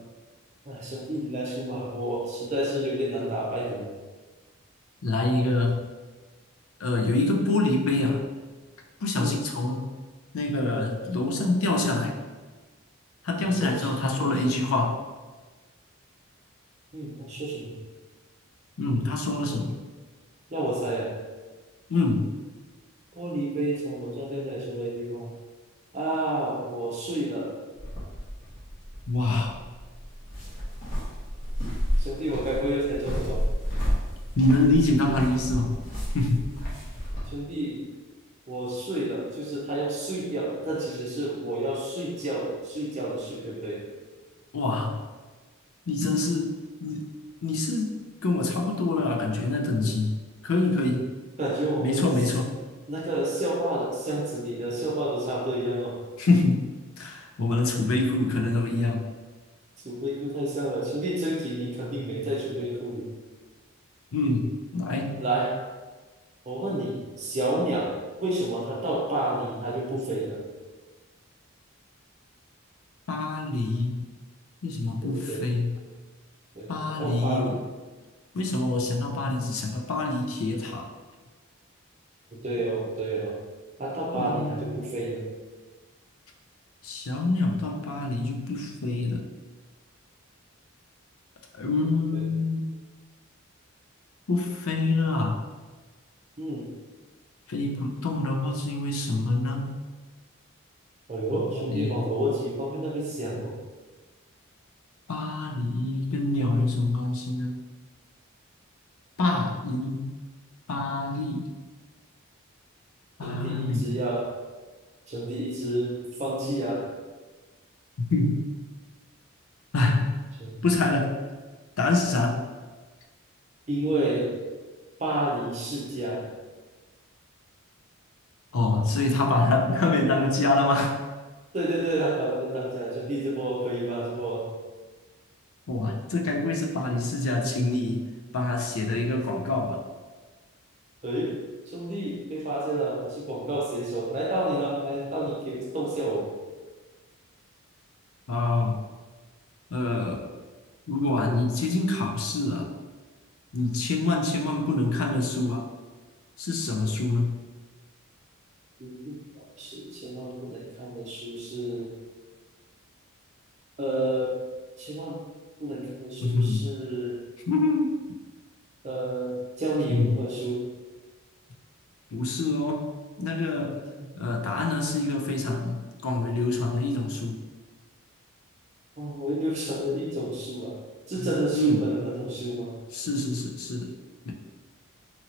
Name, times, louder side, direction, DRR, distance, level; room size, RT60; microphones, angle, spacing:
voice 1, 0.7-3.9 9.2-9.4 13.4-14.3 16.9-17.8 20.5-21.1 23.1-25.3 25.9-27.6 32.0-33.5 37.3-37.9 38.5-43.9 51.4-52.1 52.9-56.0 59.8-63.1 65.2-65.6 66.5-70.4 75.0-75.5 76.5-77.6 82.3-83.4 83.8-85.3 92.1-92.3 96.4-96.7 101.1-103.6 113.2-114.4 115.1-116.9 120.4-120.6 123.7-124.4 125.0-126.3 131.5-134.5 141.0-146.3 158.8-162.0 163.8-164.4 164.8-165.3 165.6-167.2 168.8-170.7 179.0-180.8 181.1-182.8, right 1 dB, 30° right, -3 dB, 0.5 m, -30 dB
voice 2, 5.0-5.8 6.8-8.2 9.0-9.9 10.3-12.1 13.2-15.0 18.8-19.8 21.9-22.3 29.1-29.6 34.4-35.7 36.1-36.4 44.5-45.0 45.9-47.1 47.4-47.9 48.2-50.1 50.4-51.1 51.8-52.5 56.2-56.7 57.0-59.0 64.1-65.2 73.1-74.0 74.6-75.8 76.7-77.6 78.3-80.9 84.1-84.8 86.8-89.2 91.6-92.7 94.3-95.4 97.5-99.8 101.7-102.1 105.1-107.6 109.2-110.1 110.7-111.5 113.2-114.0 118.0-118.4 119.7-120.2 120.6-121.2 121.8-122.4 128.5-131.0 135.7-138.1 138.3-139.8 148.3-148.8 149.7-150.2 150.9-152.7 153.5-155.7 156.4-157.4 166.2-166.7 167.5-168.0 169.9-170.1 172.1-172.9 173.2-173.8 174.2-177.4 181.5-181.8 182.9-183.9 184.3-184.4, left 2 dB, 80° left, 2 dB, 0.5 m, -26 dB
sound 1, 27.8-37.3, equal, 40° left, 0.9 m, -31 dB
2.8 x 2.7 x 2.8 m, 1.3 s
head